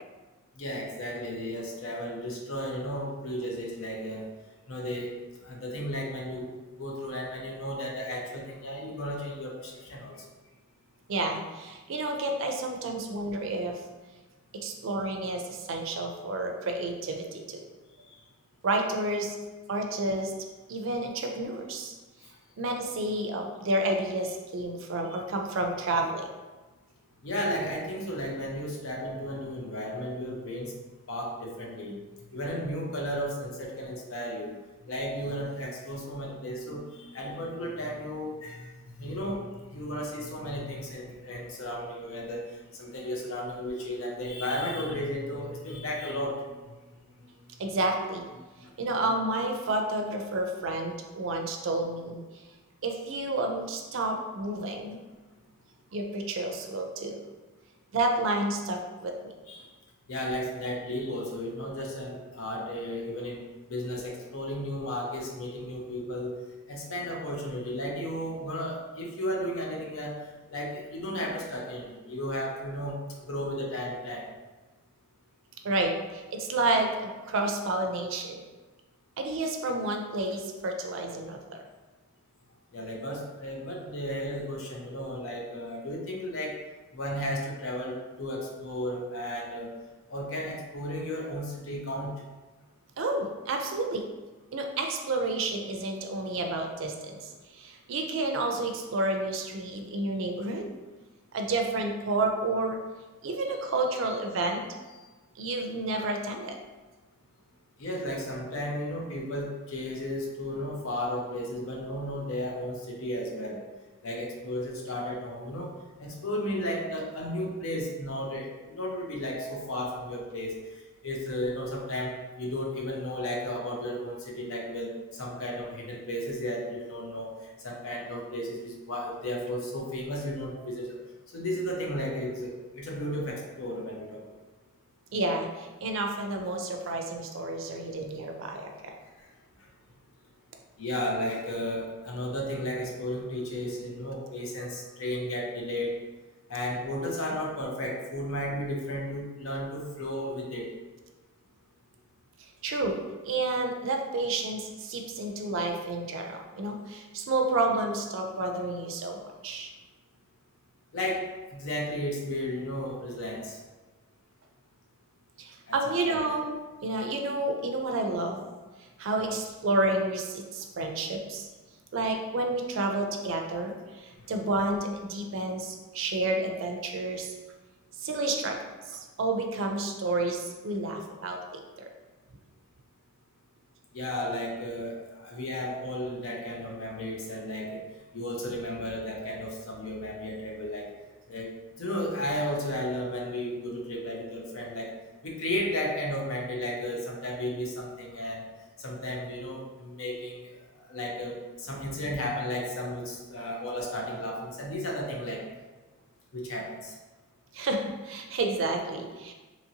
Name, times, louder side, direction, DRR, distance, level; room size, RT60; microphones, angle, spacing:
voice 1, 0.6-4.3 4.7-5.1 5.4-6.5 6.7-10.2 18.1-18.2 25.1-25.2 27.2-30.7 31.1-32.0 32.3-34.6 34.8-38.7 38.9-46.8 47.1-47.2 59.5-59.7 60.1-66.3 66.7-70.2 70.5-74.3 82.7-86.5 86.9-89.7 90.1-92.1 101.4-101.6 107.8-113.6 114.0-115.7 116.0-120.6 121.0-127.3 127.6-131.0 131.3-134.4 140.8-146.0 146.5-150.7 160.9-161.2 161.5-163.6 165.7-165.8 166.0-166.2 169.2-169.3 174.2-174.4 183.9-187.8 188.1-190.9 191.3-191.5 191.8-194.9 195.2-198.5 198.8-200.5 200.8-205.4 206.3-206.9, equal, 70° left, -1 dB, 0.6 m, -34 dB
voice 2, 11.1-13.8 14.6-17.6 18.6-19.4 19.7-20.3 20.7-22.0 22.6-26.3 47.6-48.3 48.8-52.2 52.8-55.0 55.9-57.2 57.9-59.3 75.6-78.4 79.2-81.6 93.0-94.1 94.5-100.6 101.3-102.8 103.2-104.6 105.4-106.6 135.1-138.9 152.6-153.0 153.2-159.2 159.4-159.7 165.4-166.6 166.8-168.5 168.8-171.5 171.9-177.4 178.0-178.6 178.9-181.9 207.5-209.3, right 2 dB, 60° right, 3 dB, 0.4 m, -30 dB
2.9 x 2.6 x 2.7 m, 1.2 s
head